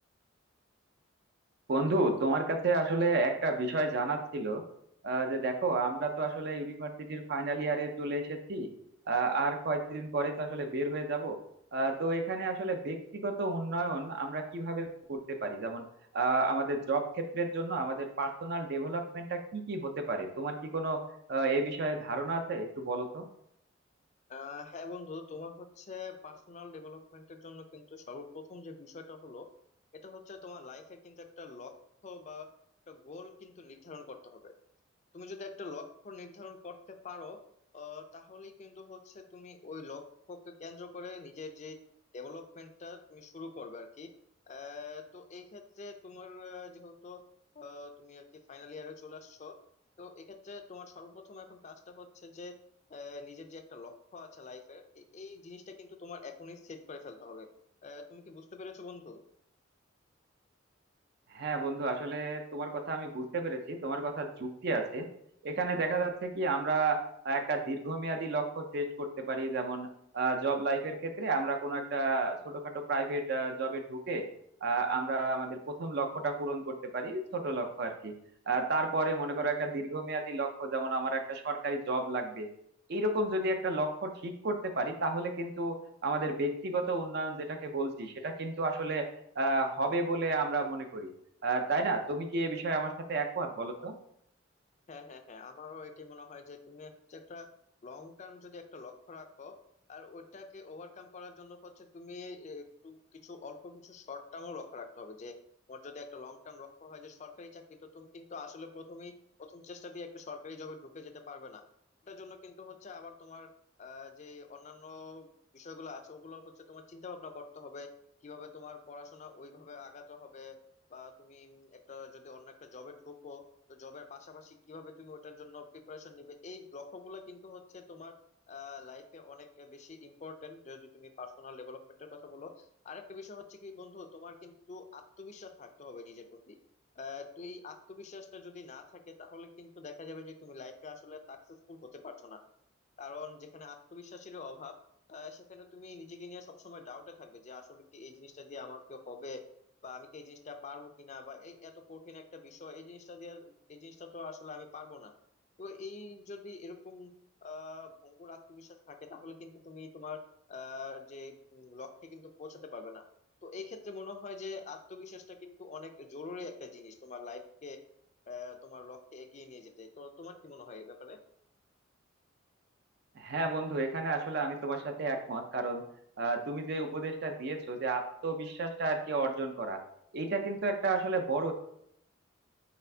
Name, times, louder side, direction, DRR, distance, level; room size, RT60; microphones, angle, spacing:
voice 1, 1.7-4.6 5.0-8.7 9.1-11.4 11.7-15.8 16.1-21.0 21.3-23.2 61.3-65.1 65.4-69.9 70.1-74.3 74.6-78.1 78.5-82.5 82.9-89.1 89.4-91.1 91.4-94.0 173.2-175.8 176.2-179.8 180.1-181.5, right 3 dB, 55° right, 6 dB, 0.5 m, -32 dB
voice 2, 24.3-29.5 29.9-31.8 32.0-32.5 32.9-34.5 35.1-37.4 37.7-41.8 42.1-44.1 44.5-47.2 47.5-49.6 50.0-52.5 52.9-57.5 57.8-59.2 94.9-97.5 97.8-99.6 99.9-105.3 105.7-107.6 107.9-109.1 109.4-111.6 112.0-113.5 113.8-115.3 115.5-117.9 118.2-120.6 120.9-123.4 123.7-128.2 128.5-136.6 137.0-141.4 141.7-142.4 143.0-144.8 145.1-149.4 149.8-155.1 155.6-157.1 157.4-160.2 160.5-163.0 163.4-167.8 168.3-171.2, left 4 dB, 35° left, 7 dB, 0.4 m, -46 dB
4.1 x 4.1 x 2.7 m, 0.72 s
head